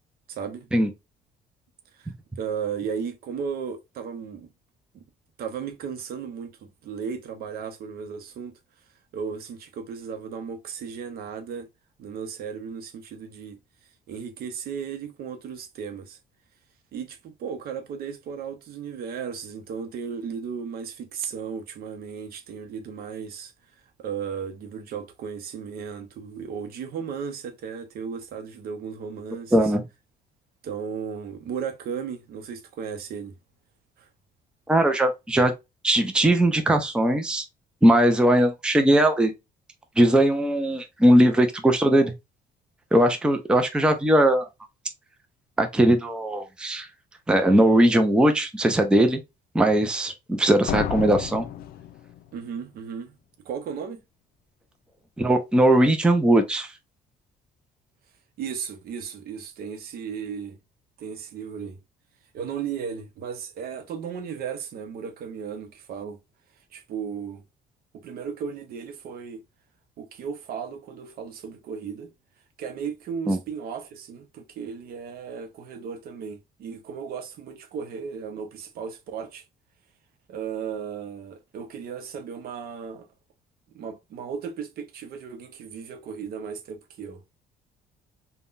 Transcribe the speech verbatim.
sabe? Sim. Ah, e aí, como eu tava, tava me cansando muito ler e trabalhar sobre o mesmo assunto, eu senti que eu precisava dar uma oxigenada no meu cérebro no sentido de enriquecer ele com outros temas. E, tipo, pô, o cara poder explorar outros universos. Então eu tenho lido mais ficção ultimamente, tenho lido mais ah, livro de autoconhecimento, ou de romance até, tenho gostado de ler alguns Tá, romances. né? Então, Murakami, não sei se tu conhece ele. Cara, eu já, já tive, tive indicações, mas eu ainda não cheguei a ler. Diz aí um, um livro aí que tu gostou dele. Eu acho que eu, eu acho que eu já vi a- aquele do é, Norwegian Wood, não sei se é dele, mas fizeram essa recomendação. Uhum, uhum. Qual que é o nome? No- Norwegian Wood. Isso, isso, isso. Tem esse, tem esse livro aí. Eu não li ele, mas é todo um universo, né, murakamiano que falam. Tipo, o primeiro que eu li dele foi O que eu falo quando eu falo sobre corrida, que é meio que um Hum. spin-off, assim, porque ele é corredor também. E como eu gosto muito de correr, é o meu principal esporte, ah, eu queria saber uma, uma, uma outra perspectiva de alguém que vive a corrida há mais tempo que eu.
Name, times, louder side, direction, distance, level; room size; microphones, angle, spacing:
voice 1, 0.3-0.7 1.9-4.5 4.9-5.0 5.4-8.5 9.1-11.7 12.0-13.6 14.1-16.2 16.9-23.5 24.0-29.7 30.6-33.3 34.0-34.1 52.3-53.1 53.4-54.0 58.4-60.6 61.0-61.8 62.3-66.2 66.7-67.4 68.0-69.4 70.0-72.1 72.6-79.4 80.3-83.1 83.7-87.3, right 6 dB, 65° right, 0.7 m, -35 dB
voice 2, 29.5-29.8 34.7-35.5 35.8-37.5 37.8-39.3 40.0-42.1 42.9-44.5 45.6-46.9 47.3-49.2 49.5-51.5 55.2-56.7 73.3-73.4, right 1 dB, 5° right, 0.5 m, -19 dB
sound 1, 50.7-52.5, left 11 dB, 60° left, 0.4 m, -32 dB
3.6 x 2.2 x 2.4 m
cardioid pair, 110°, 17 cm